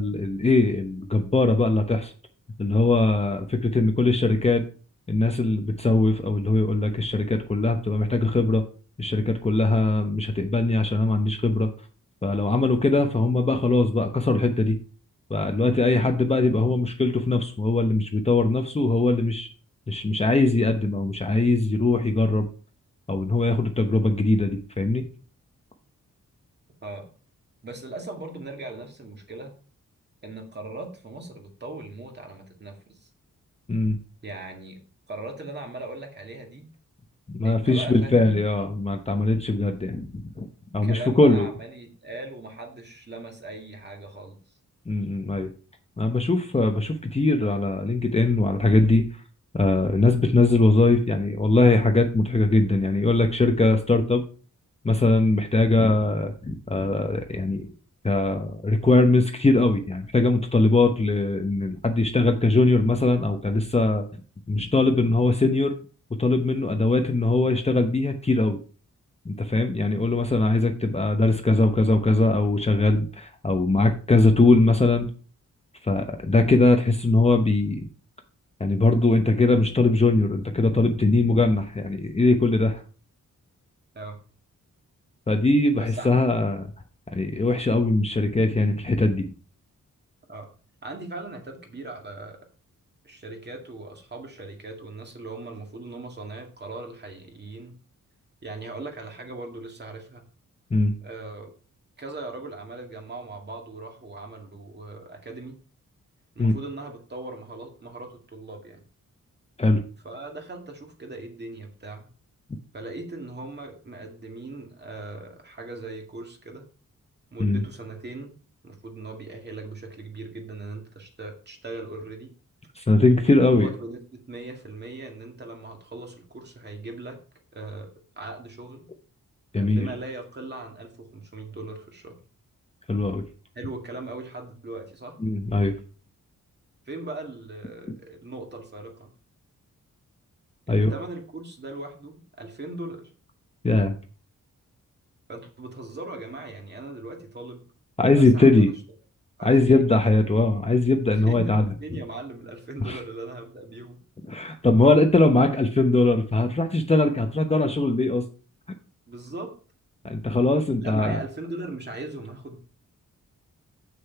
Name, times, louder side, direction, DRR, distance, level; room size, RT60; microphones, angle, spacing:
voice 1, 0.0-2.1 2.6-4.6 5.1-8.6 9.0-11.7 12.2-14.8 15.3-19.5 19.9-22.5 23.1-25.1 33.7-34.0 37.3-40.5 40.7-41.5 44.9-45.5 46.0-49.1 49.5-54.2 54.8-57.7 58.0-64.2 64.5-65.7 66.2-68.6 69.2-75.1 75.8-77.9 78.6-82.8 85.3-86.7 87.1-89.3 100.7-100.9 106.4-106.5 109.6-109.8 117.4-117.6 122.8-123.7 129.5-129.9 132.9-133.2 135.2-135.7 140.7-140.9 143.6-144.0 148.0-148.7 149.4-151.6 152.8-153.0 154.3-158.2 160.0-161.2, left 2 dB, 20° left, 5 dB, 0.8 m, -21 dB
voice 2, 27.6-29.5 30.2-33.1 34.2-34.8 35.1-36.7 37.4-38.4 40.8-44.4 83.9-84.2 85.8-86.1 90.3-90.5 90.8-92.4 93.0-97.8 98.4-100.2 101.0-101.5 102.0-105.6 106.4-108.8 110.0-112.1 112.7-116.7 117.3-118.4 118.6-122.3 123.1-127.2 127.5-128.9 129.6-132.2 133.6-135.2 136.9-139.1 140.7-143.1 145.3-147.6 148.2-148.7 149.4-149.8 151.1-154.0 159.1-159.5 160.0-160.1 160.8-162.6, right 2 dB, 35° right, 3 dB, 2.0 m, -39 dB
7.7 x 6.6 x 4.6 m, 0.38 s
wide cardioid pair, 135°, 32 cm